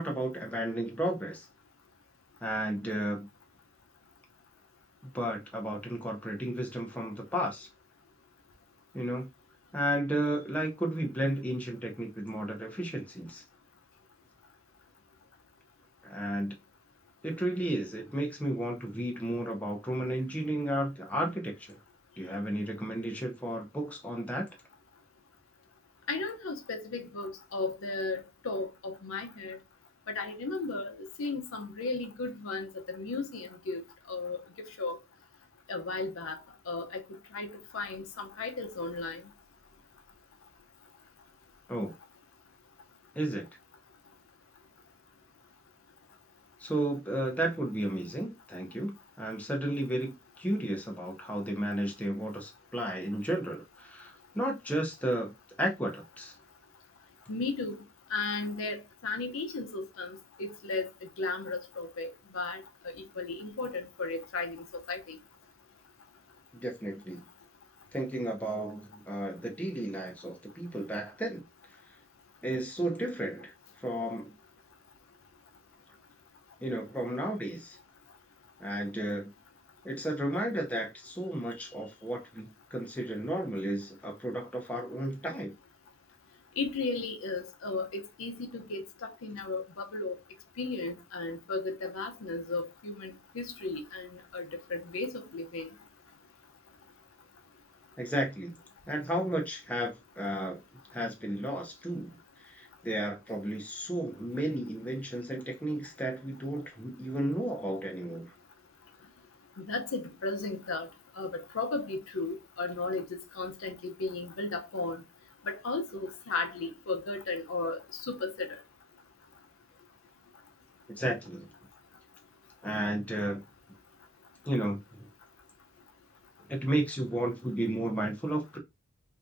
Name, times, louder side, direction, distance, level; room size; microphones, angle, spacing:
voice 1, 0.0-1.5 2.4-3.3 5.1-7.7 8.9-9.3 9.7-13.4 16.0-16.5 17.2-21.8 22.2-24.4 41.7-41.9 43.1-43.5 46.6-56.3 66.5-67.2 67.9-71.4 72.4-74.3 76.6-77.8 78.6-79.3 79.8-85.5 98.0-98.5 98.9-100.6 100.9-108.3 121.0-121.5 122.6-123.4 124.4-125.1 126.5-128.6, right 1 dB, 5° left, 0.6 m, -33 dB
voice 2, 26.1-29.6 30.1-33.8 34.1-34.4 34.8-35.0 35.7-37.0 37.3-37.5 37.7-39.2 57.3-57.8 58.1-60.9 61.2-65.2 86.6-90.2 90.6-95.7 109.6-110.9 111.2-115.0 115.4-118.5, left 3 dB, 85° left, 0.6 m, -35 dB
3.5 x 2.6 x 2.5 m
head